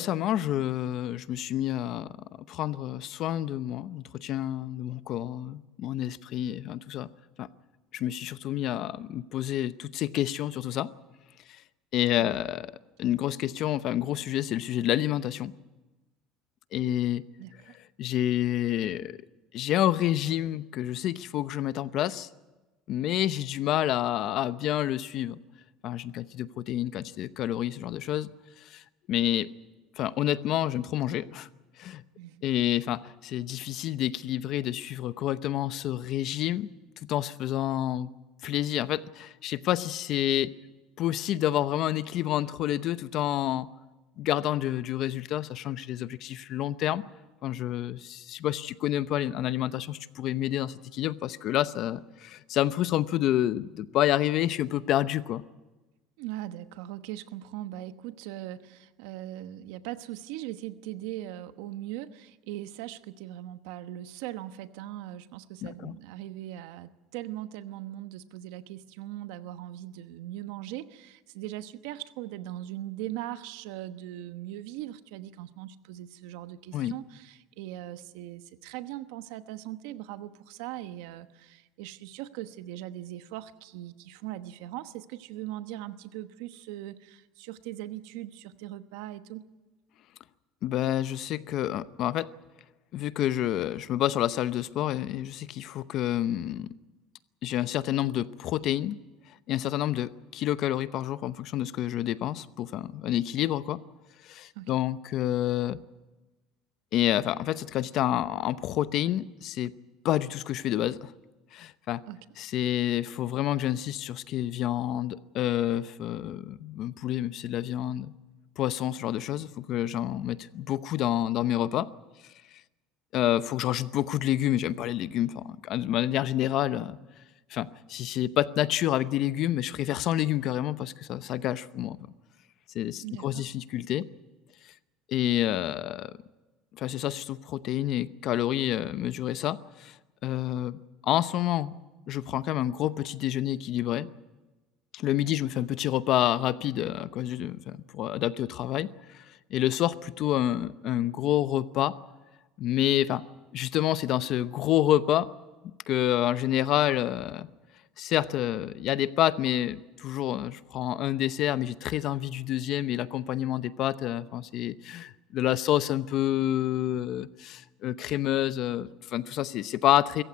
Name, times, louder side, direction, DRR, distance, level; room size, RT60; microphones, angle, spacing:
voice 1, 0.0-2.1 2.5-7.1 7.4-7.5 7.9-10.9 11.9-12.7 13.0-15.5 16.7-17.3 18.0-19.1 19.5-22.3 22.9-25.3 25.8-28.3 28.6-28.8 29.1-29.5 30.0-31.5 31.8-32.0 32.4-36.7 37.1-38.1 38.4-40.5 41.0-43.7 44.2-47.0 47.4-55.4 65.6-65.9 76.7-76.9 90.6-92.3 92.9-96.7 97.4-99.0 99.5-103.8 104.2-105.8 106.9-109.7 110.0-111.1 111.5-112.0 112.4-118.1 118.6-121.9 123.1-127.0 127.5-132.0 132.7-134.1 135.1-136.1 136.8-139.9 140.2-141.7 142.1-144.1 144.9-148.9 149.5-151.9 152.6-153.2 153.5-155.3 155.9-157.5 158.0-170.2, left 12 dB, 50° left, 15 dB, 0.8 m, -28 dB
voice 2, 17.4-17.8 32.2-32.4 56.2-89.4 104.5-104.7 112.1-112.2 133.0-133.5 145.3-145.4, right 14 dB, 85° right, 11 dB, 1.1 m, -40 dB
24.5 x 15.0 x 9.5 m, 1.1 s
cardioid pair, 140°, 0 cm